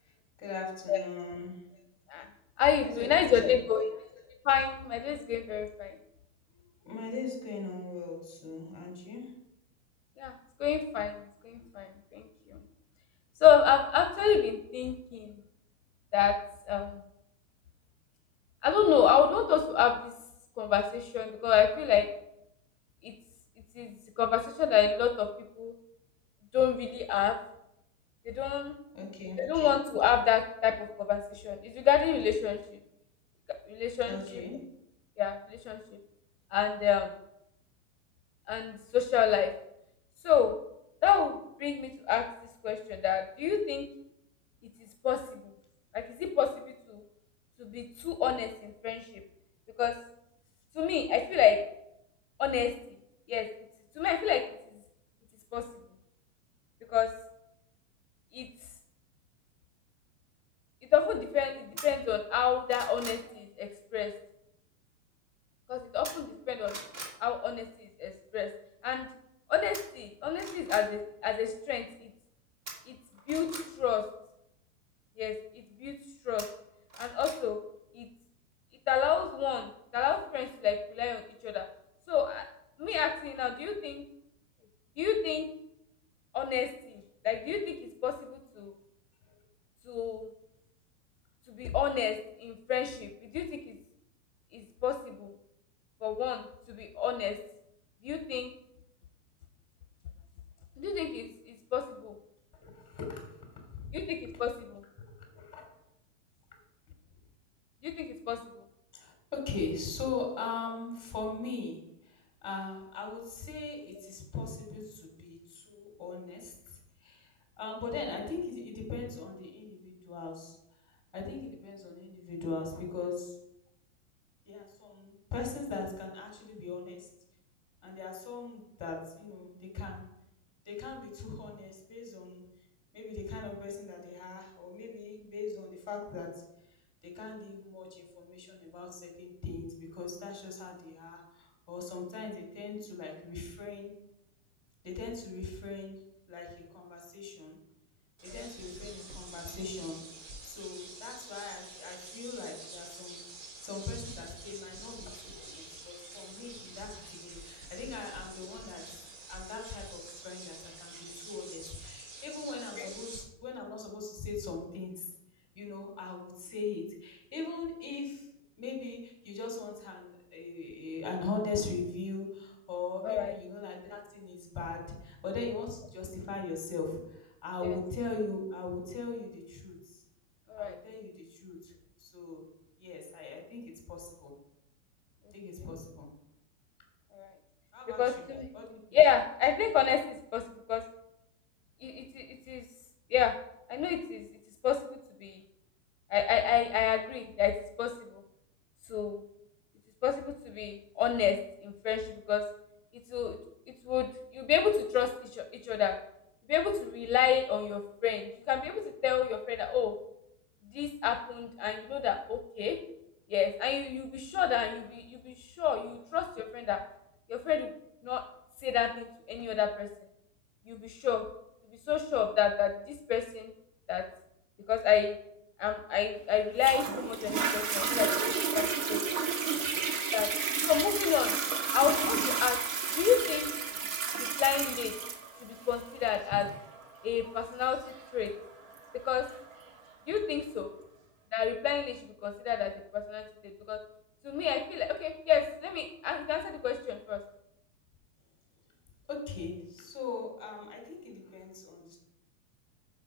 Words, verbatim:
Good afternoon. How you doing? How's your day going? Fine. My day is going very fine. My day is going on well too, and you? Yeah, it's going fine. It's going fine. Thank you. So I've actually been thinking that um I don't know. I would want us to have this conversation because I feel like it's it is a conversation that a lot of people don't really have. They don't they Okay, don't want to have that type of conversation. It's regarding relationship. Relationship, okay, yeah, relationship and um and social life. So that will bring me to ask this question: that do you think it is possible, like is it possible to to be too honest in friendship? Because to me I feel like honesty, yes, it is, to me I feel like it is it is possible because it's it often depends it depends on how that honesty is expressed, because it often depends on how honesty is expressed. And honesty honesty is as a as a strength. it it builds trust. Yes, it builds trust. And also it it allows one it allows friends to like rely on each other. So uh, me asking now, do you think do you think honesty, like do you think it's possible to to to be honest in friendship? Do you think it's it's possible for one to be honest? Do you think do you think it's it's possible? Do you think it's possible? Do you think it's possible? okay. So, um, for me, um, I would say it is possible to be too honest. Um, but then I think it, it depends on the individuals. I think it depends on the individuals because there are some persons that can actually be honest, and there are some that you know they can they can't be too honest based on maybe the kind of person that they are, or maybe based on the fact that they can't give much information about certain things because that's just how they are. Or sometimes they tend to like refrain they tend to refrain like a conversation they tend to refrain in conversation. So that's why I, f- I feel like there are some some persons that they might not be too honest. But for me, in that category, I think I am the one that I'm that type of friend that I can be too honest. Even when I'm supposed when I'm not supposed to say some things, you know, I would say it. Even if maybe you just want an a, a- an honest review, or All maybe right. you know like that thing is bad, but then you want to justify yourself, I will Yes. tell you, I will tell you the truth. All I will right. tell you the truth. So yes, I, I think it's possible. I think it's Okay. possible. All right. How about Because you? to me, What do you think? yeah, I think honesty is possible because it, it, it is, yeah, I know it is it is possible to be. I, I, I, I agree that it is possible to it is possible to be honest in friendship because it will it would you'll be able to trust each, o- each other. You'll be able to rely on your friend. You can be able to tell your friend that, oh, this happened, and you know that, okay, yes, and you you'll be sure that you'll be you'll be sure you trust your friend that your friend will not say that thing to any other person. You'll be sure. You'll be so sure of that that this person, that because I um I I rely so much on this person. I feel like this person can be faithful. That so moving on, I would want to ask: do you think replying late should be considered as a personality trait? Because do you think so? That replying late should be considered as a personality trait? Because to me, I feel like, okay, yes. Let me an- answer the question first. Okay, so um, I think it depends on the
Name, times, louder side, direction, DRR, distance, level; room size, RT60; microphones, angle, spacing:
voice 1, 0.4-1.8 2.8-3.6 6.8-9.4 28.9-29.5 34.0-34.7 102.6-104.3 105.0-105.7 108.9-120.6 120.9-123.4 124.5-127.1 127.8-130.1 130.6-132.4 132.9-136.4 137.0-143.9 144.8-147.6 148.2-153.2 153.6-165.1 165.5-168.3 168.6-180.0 180.6-181.7 182.0-182.5 182.8-184.3 185.3-186.1 187.7-188.3 188.5-189.0 229.6-229.7 236.3-236.5 249.1-252.0, left 4 dB, 15° left, 1 dB, 3.1 m, -40 dB
voice 2, 2.6-3.9 4.4-6.0 10.2-11.2 11.4-12.6 13.4-15.4 16.1-16.4 16.7-17.0 18.6-20.1 20.6-22.1 23.0-23.1 23.8-25.3 25.6-25.7 26.5-27.4 28.3-28.8 29.4-32.8 33.7-34.2 35.2-35.8 36.5-37.1 38.5-39.5 40.2-40.5 41.0-42.3 42.6-43.9 45.0-45.4 45.9-46.6 46.9-47.0 47.6-49.2 49.8-50.0 50.7-51.6 52.4-52.7 53.3-53.5 53.9-54.4 55.5-55.7 56.9-57.1 58.3-58.5 60.9-64.1 65.7-66.8 67.2-67.7 68.0-68.5 68.8-69.1 69.5-71.9 72.9-73.0 73.3-74.0 75.2-75.3 75.8-75.9 76.3-76.5 77.0-77.6 78.0-78.1 78.9-81.7 82.1-82.5 82.8-84.0 85.0-85.5 86.3-86.7 87.2-87.8 88.0-88.7 89.9-90.3 91.5-93.7 94.5-95.3 96.0-97.4 98.0-98.5 100.8-102.1 103.9-104.8 107.8-108.4 148.4-148.5 162.8-162.9 173.0-173.3 180.5-180.8 187.1-187.3 187.9-188.5 188.9-190.8 191.8-192.6 193.1-193.3 193.7-194.3 194.6-195.4 196.1-198.2 198.9-199.2 200.0-202.4 203.1-203.4 203.8-206.0 206.5-210.0 210.7-212.8 213.3-216.8 217.3-217.7 218.0-218.2 218.6-219.9 220.7-221.2 221.9-223.5 223.9-224.0 224.7-225.2 225.6-229.1 230.1-230.3 230.6-231.4 231.7-232.6 232.9-233.5 234.2-234.9 235.4-236.5 237.0-238.3 239.0-239.3 240.1-240.7 241.3-243.8 244.2-247.2, left 10 dB, 55° left, 8 dB, 0.8 m, -29 dB
sound 1, 61.8-61.9 62.4-63.2 66.0-66.4 66.6-67.1 69.7-69.8 70.3-70.8 72.7-73.6 76.4-77.4 77.8-77.9, right 2 dB, 35° right, 2.6 m, -42 dB
sound 2, 148.2-163.2, right 2 dB, 60° right, 4.3 m, -48 dB
Toilet flush, 226.6-239.6 240.2-240.3, right 6 dB, 80° right, 2.0 m, -32 dB
9.5 x 7.0 x 5.1 m, 0.80 s
supercardioid pair, 170°, 39 cm